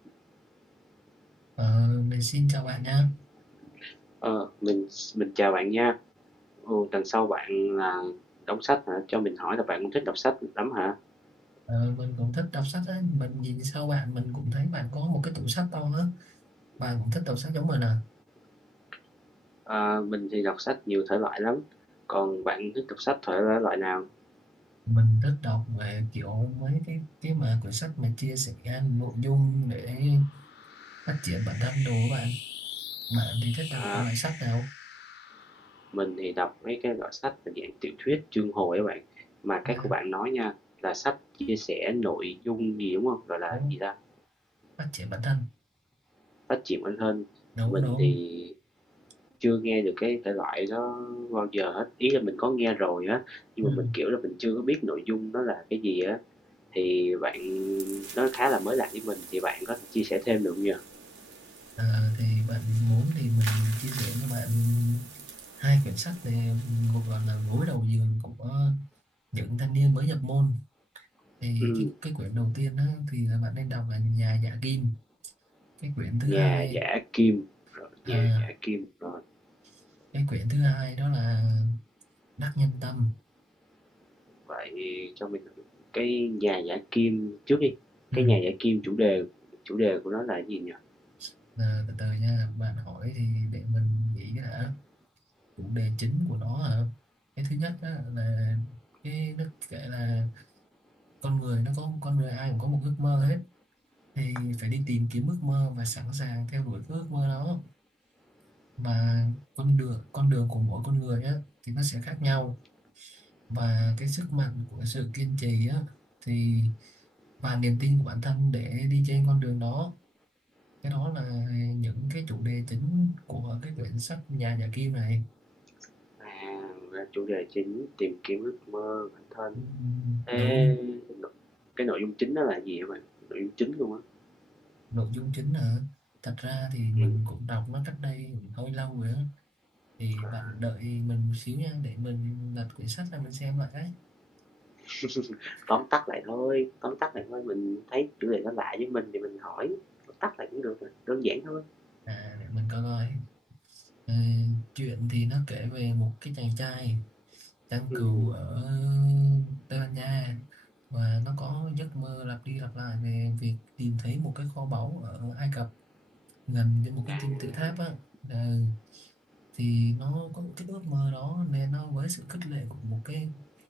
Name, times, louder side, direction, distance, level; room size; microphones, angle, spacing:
voice 1, 1.6-3.1 11.7-16.1 16.8-18.0 24.9-30.4 31.1-32.4 33.1-34.7 39.6-39.9 43.5-43.8 44.8-45.5 47.6-48.2 53.6-53.9 61.8-65.3 65.6-68.9 69.3-70.6 71.4-75.0 75.8-76.8 78.0-78.5 80.1-81.8 82.4-83.1 88.1-88.4 91.2-94.8 95.6-96.9 97.4-98.7 99.0-100.3 101.2-103.4 104.2-107.6 108.8-112.5 113.0-113.2 113.5-115.9 116.3-116.7 117.4-119.9 120.8-125.2 129.5-130.8 134.9-135.9 136.2-139.3 140.0-144.0 152.1-153.2 154.1-157.0 157.4-160.6 160.9-165.7 166.5-169.1 169.6-173.4, equal, 40° right, 0.9 m, -28 dB
voice 2, 4.2-5.9 6.6-8.1 8.5-10.9 19.7-21.6 22.1-24.1 33.8-34.0 35.9-37.1 37.5-39.0 39.4-40.5 40.8-41.1 41.4-43.9 46.5-47.2 47.7-48.5 49.4-56.2 56.7-60.8 71.6-71.9 76.3-77.4 77.7-79.2 84.5-85.4 85.9-87.7 88.1-89.3 89.7-90.7 126.2-129.1 129.3-129.6 130.3-131.3 131.8-133.0 133.3-134.0 137.0-137.1 140.2-140.5 144.8-149.8 150.2-151.6 157.9-158.3 167.0-167.5, equal, ahead, 0.4 m, -29 dB
sound 1, 28.7-37.3, left 11 dB, 60° left, 0.4 m, -43 dB
sound 2, 57.3-67.8, right 5 dB, 80° right, 1.0 m, -44 dB
4.2 x 2.0 x 2.5 m
head